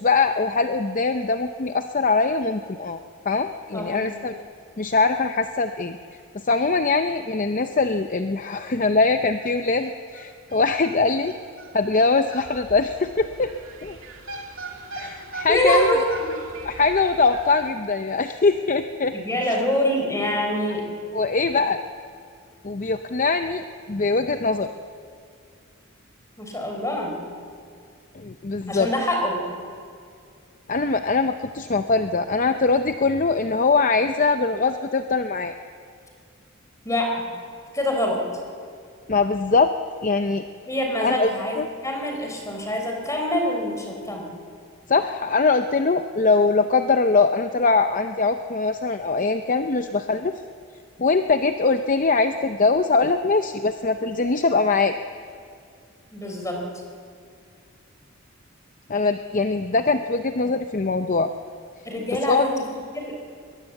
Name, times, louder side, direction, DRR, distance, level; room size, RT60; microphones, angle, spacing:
voice 1, 0.0-3.0 3.3-4.3 4.8-6.0 6.3-11.3 11.7-13.5 13.8-14.0 14.9-15.9 16.6-19.1 21.1-21.8 22.6-24.7 28.1-28.9 30.7-35.5 39.1-39.7 40.0-40.4 41.0-41.3 41.6-41.7 44.9-50.3 51.0-54.9 58.9-61.3 62.3-62.4, left 4 dB, 40° left, 8 dB, 0.6 m, -22 dB
voice 2, 3.7-4.1 15.5-16.0 19.1-20.9 26.4-27.2 28.7-29.5 36.8-37.3 37.7-38.2 40.7-41.6 41.8-44.3 56.1-56.6 61.8-62.6 62.9-63.1, left 1 dB, 15° left, 2 dB, 4.1 m, -25 dB
sound 1, 9.1-9.2 9.4-9.5 9.8-17.7, right 2 dB, 70° right, 2.9 m, -40 dB
22.0 x 21.5 x 8.0 m, 2.2 s
head